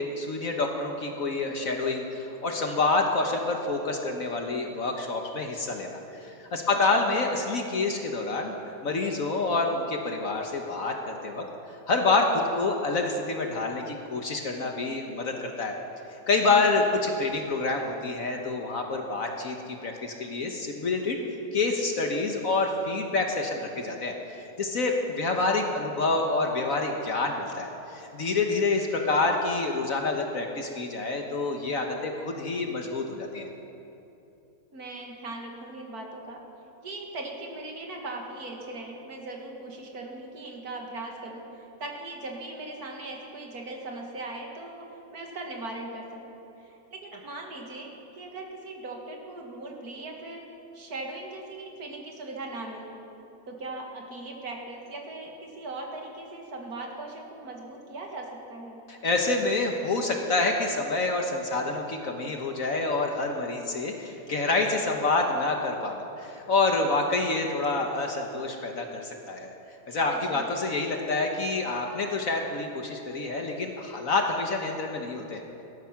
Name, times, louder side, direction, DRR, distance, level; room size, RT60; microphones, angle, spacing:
voice 1, 0.0-8.5 8.8-11.4 11.9-15.8 16.3-19.6 19.8-21.2 21.5-33.5 58.9-69.5 69.9-75.4, left 3 dB, 55° left, 2 dB, 1.5 m, -27 dB
voice 2, 6.7-7.1 16.5-16.9 34.7-36.4 36.8-46.2 46.6-50.4 50.7-53.0 53.5-58.8 70.1-70.5, right 2 dB, 60° right, 1 dB, 2.4 m, -39 dB
18.0 x 13.5 x 5.9 m, 3.0 s
omnidirectional pair, 1.8 m